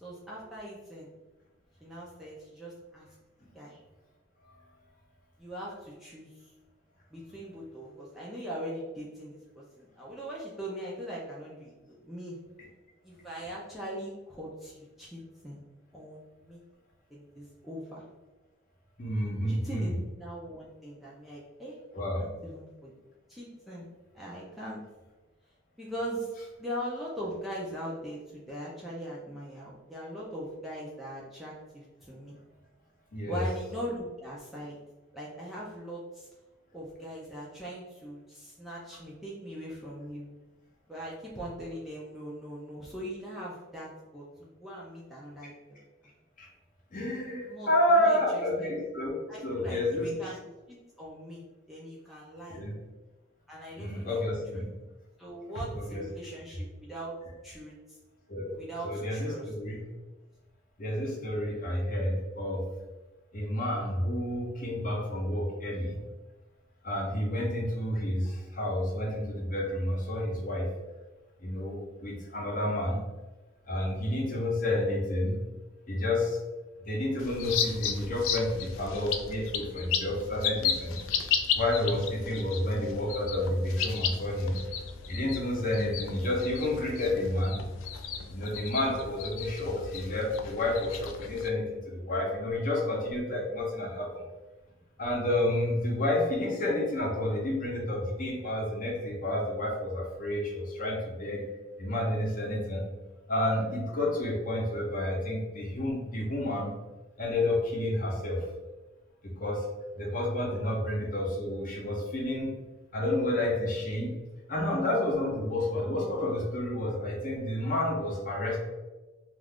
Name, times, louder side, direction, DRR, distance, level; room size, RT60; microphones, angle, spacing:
voice 1, 0.0-1.1 1.8-3.1 3.4-3.8 5.4-6.3 7.1-12.4 13.0-15.6 15.9-16.6 17.1-18.0 19.5-21.8 22.1-22.9 23.3-23.9 24.1-24.8 25.8-26.3 26.6-32.3 33.2-34.8 35.1-36.3 36.7-40.3 40.9-45.8 47.5-48.7 49.3-50.4 50.7-51.4 51.7-52.6 53.5-54.2 54.5-54.6 55.2-57.2 57.4-58.0 58.6-59.5 80.9-81.0 110.6-110.7, equal, ahead, -7 dB, 0.4 m, -41 dB
voice 2, 19.0-19.9 21.9-22.2 33.1-33.4 46.4-46.5 46.9-49.1 49.4-50.1 52.5-52.7 53.8-54.6 55.5-56.0 58.3-59.8 60.8-62.6 63.3-66.0 66.8-70.7 71.4-73.0 73.7-75.4 75.9-76.4 76.9-81.0 81.5-84.6 85.1-87.6 88.3-94.2 95.0-101.4 101.8-102.8 103.3-106.7 107.2-108.5 109.4-109.7 110.0-112.6 112.9-114.1 114.5-118.6, left 1 dB, 40° left, -2 dB, 0.7 m, -30 dB
sound 1, 77.2-91.5, left 7 dB, 75° left, 0.3 m, -34 dB
2.4 x 2.3 x 3.4 m, 1.1 s
head